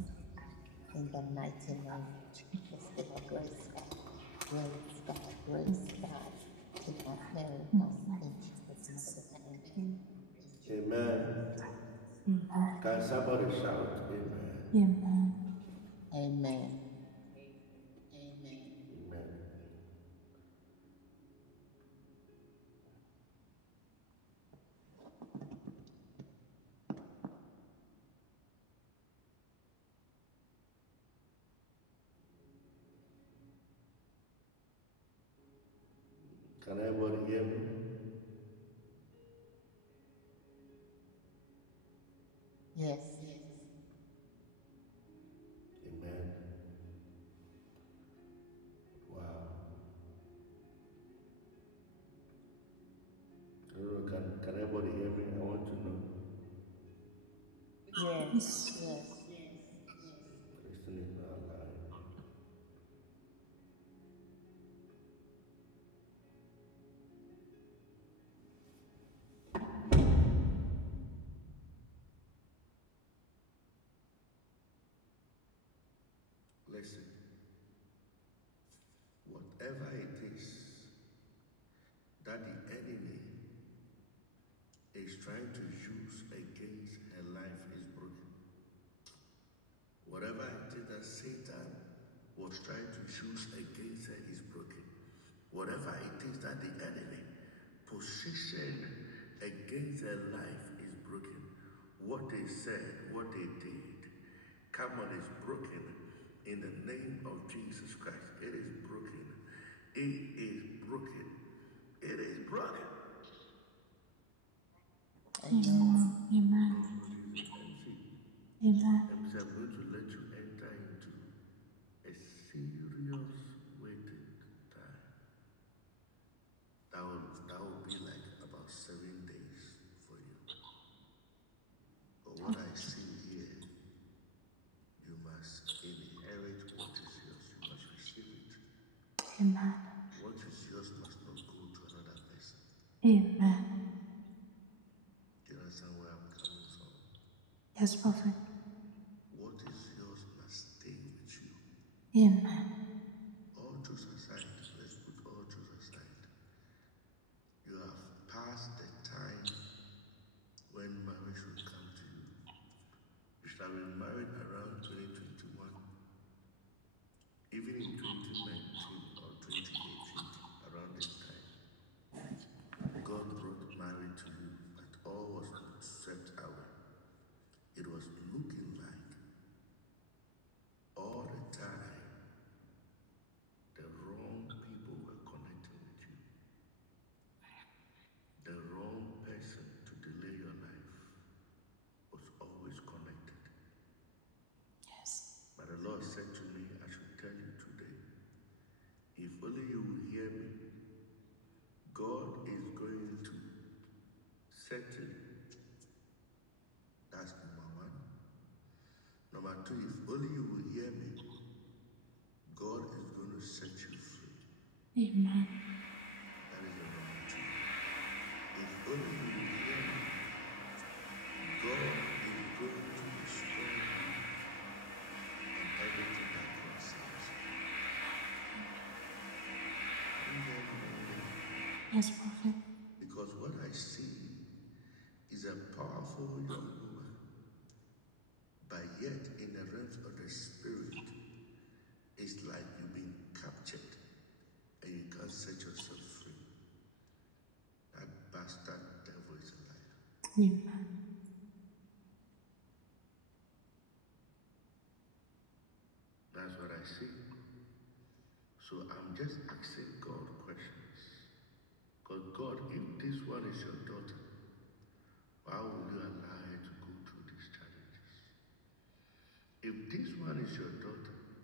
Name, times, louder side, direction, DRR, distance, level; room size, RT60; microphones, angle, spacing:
voice 1, 0.9-2.4 2.7-3.5 3.7-3.9 4.5-4.8 5.1-5.8 6.0-6.3 6.8-8.5 8.9-9.0 9.4-9.6 16.1-16.8 42.7-43.2 58.0-58.4 58.7-59.1 115.4-116.0, left 4 dB, 55° left, 7 dB, 0.3 m, -41 dB
voice 2, 2.2-4.4 5.7-5.8 6.3-7.1 7.7-7.9 8.3-8.4 8.9-9.8 10.4-11.4 12.8-14.8 15.6-16.1 17.4-17.5 18.1-19.9 20.2-20.3 20.8-22.5 32.4-32.9 33.1-33.5 35.4-35.6 36.0-38.0 38.3-38.5 38.8-39.6 39.9-41.4 41.8-42.8 43.2-46.3 46.6-57.4 57.9-58.0 58.8-58.9 59.3-70.0, equal, 70° right, -3 dB, 2.7 m, -43 dB
voice 3, 7.7-8.2 9.0-9.1 9.8-9.9 11.6-11.7 12.3-12.8 14.7-15.4 25.0-25.1 57.9-58.7 61.9-62.0 115.5-116.9 118.6-119.1 127.9-128.0 132.4-132.5 135.7-135.8 136.8-136.9 137.6-137.7 139.2-139.9 143.0-143.6 147.8-148.3 152.1-152.6 168.0-168.4 168.7-168.9 169.5-169.9 172.1-172.4 172.8-173.1 187.4-187.6 194.9-195.2 215.0-215.5 228.0-228.9 231.9-232.6 250.4-250.8, right 4 dB, 30° right, 5 dB, 0.4 m, -31 dB
voice 4, 76.7-77.1 78.7-78.8 79.2-80.9 81.7-81.9 82.2-83.4 84.9-88.3 89.1-89.2 90.1-91.8 92.4-112.9 113.2-113.5 116.4-118.0 119.1-121.3 122.0-124.4 124.7-125.1 126.9-130.5 132.2-133.7 135.0-138.6 140.1-142.6 145.4-147.1 149.3-151.6 153.5-156.2 156.5-156.9 157.6-159.6 160.7-162.3 163.4-165.8 167.5-170.3 170.6-171.4 173.0-176.7 177.7-179.0 181.0-182.1 183.7-186.2 187.9-188.1 188.4-191.2 192.1-193.4 195.6-198.0 198.8-198.9 199.1-200.5 201.8-203.5 204.5-205.2 207.1-208.0 208.7-211.1 212.5-214.4 216.5-217.5 218.1-220.0 221.4-224.2 225.5-227.3 230.1-231.4 233.0-234.4 234.7-237.2 238.6-241.0 241.6-243.8 244.8-246.4 247.9-250.0 256.3-257.2 258.6-261.3 262.0-264.2 265.0-268.3 268.9-271.2, left 1 dB, 35° left, 0 dB, 1.5 m, -47 dB
sound 1, 215.2-231.8, left 1 dB, 20° left, 3.1 m, -43 dB
25.5 x 12.5 x 3.7 m, 2.3 s
omnidirectional pair, 1.2 m